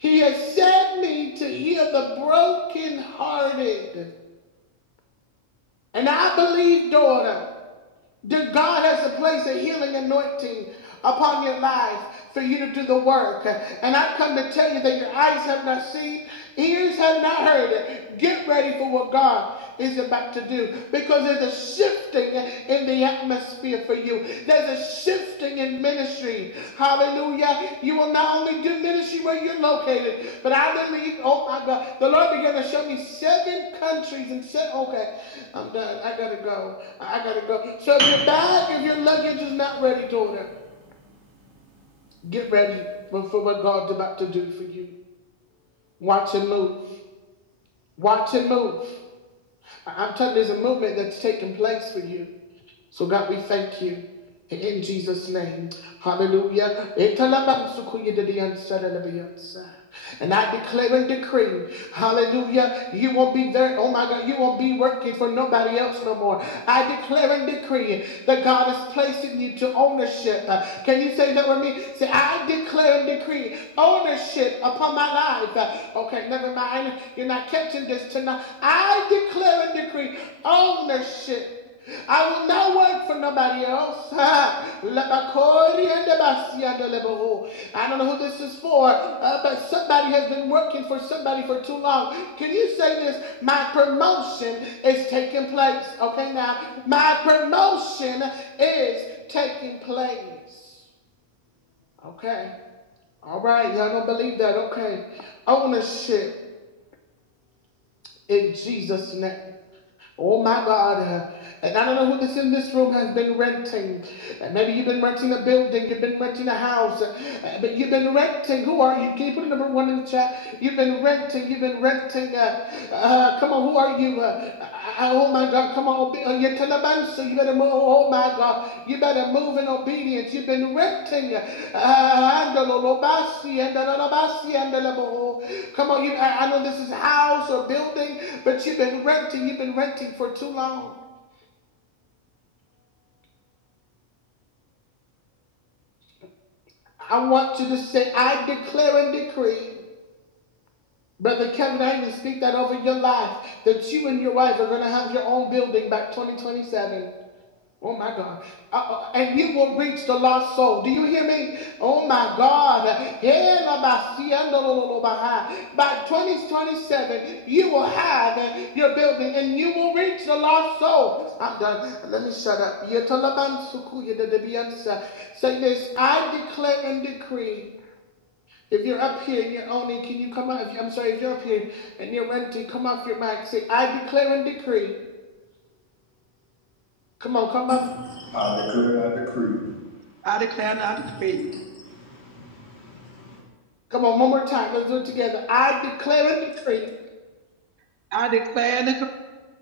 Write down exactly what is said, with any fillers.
He has sent me to heal the brokenhearted. And I believe, daughter, that God has a place of healing anointing upon your life for you to do the work. And I've come to tell you that your eyes have not seen, ears have not heard it. Get ready for what God is about to do, because there's a shifting in the atmosphere for you. There's a shifting in ministry. Hallelujah. You will not only do ministry where you're located, but I believe, oh my God, the Lord began to show me seven countries and said, okay, I'm done. I gotta go. I gotta go. So if your bag, if your luggage is not ready, daughter, get ready for what God's about to do for you. Watch Him move. Watch Him move. I'm telling you, there's a movement that's taking place for you. So God, we thank you in Jesus' name. Hallelujah. And I declare and decree, hallelujah, you won't be there, oh my God, you won't be working for nobody else no more. I declare and decree that God is placing you to ownership. Uh, can you say that with me? Say, I declare and decree ownership upon my life. Uh, okay, never mind. You're not catching this tonight. I declare and decree ownership. I will not work for nobody else. I don't know who this is for, uh, but somebody has been working for somebody for too long. Can you say this? My promotion is taking place. Okay, now, my promotion is taking place. Okay. All right. Y'all don't believe that. Okay. Ownership in Jesus' name. Oh, my God. And I don't know who this in this room has been renting. Maybe you've been renting a building. You've been renting a house. But you've been renting. Who are you? Can you put a number one in the chat? You've been renting. You've been renting. Uh, uh, come on, who are you? Uh, oh, my God. Come on. You're Talabansa. You better move. Oh, my God. You better move in obedience. You've been renting. Come on. You, I know this is a house or building, but you've been renting. You've been renting for too long. I want you to say, I declare and decree, Brother Kevin, I even speak that over your life, that you and your wife are going to have your own building by twenty twenty-seven. Oh, my God. Uh, and you will reach the lost soul. Do you hear me? Oh, my God. By twenty twenty-seven, you will have your building and you will reach the lost soul. I'm done. Let me shut up. Say this. I declare and decree. If you're up here and you're owning, can you come out? I'm sorry, if you're up here and you're renting, come off your mic. Say, I declare and decree. Come on, come on. I declare and I decree. I declare and I decree. Come on, one more time. Let's do it together. I declare and decree. I declare and decree.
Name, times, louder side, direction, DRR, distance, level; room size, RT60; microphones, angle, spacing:
voice 1, 0.0-4.1 5.9-7.4 8.2-40.5 42.2-42.8 43.1-44.9 46.0-47.0 48.0-49.0 49.6-52.3 52.9-54.0 54.5-81.5 81.8-100.8 102.0-102.5 103.2-106.3 108.3-109.4 110.0-140.9 147.0-149.7 151.2-157.1 157.8-177.7 178.7-185.0 187.2-187.8 193.9-196.4 196.6-196.9, left 5 dB, 80° left, 5 dB, 0.4 m, -22 dB
sound 1, 38.0-43.4, right 2 dB, 45° right, 1.2 m, -31 dB
voice 2, 187.7-189.7 190.6-190.7 191.0-191.2 191.5-193.4, left 1 dB, 55° left, -2 dB, 2.0 m, -28 dB
voice 3, 190.2-191.4 198.1-199.1, right 6 dB, 75° right, 7 dB, 0.9 m, -23 dB
7.1 x 6.0 x 4.1 m, 1.3 s
omnidirectional pair, 1.4 m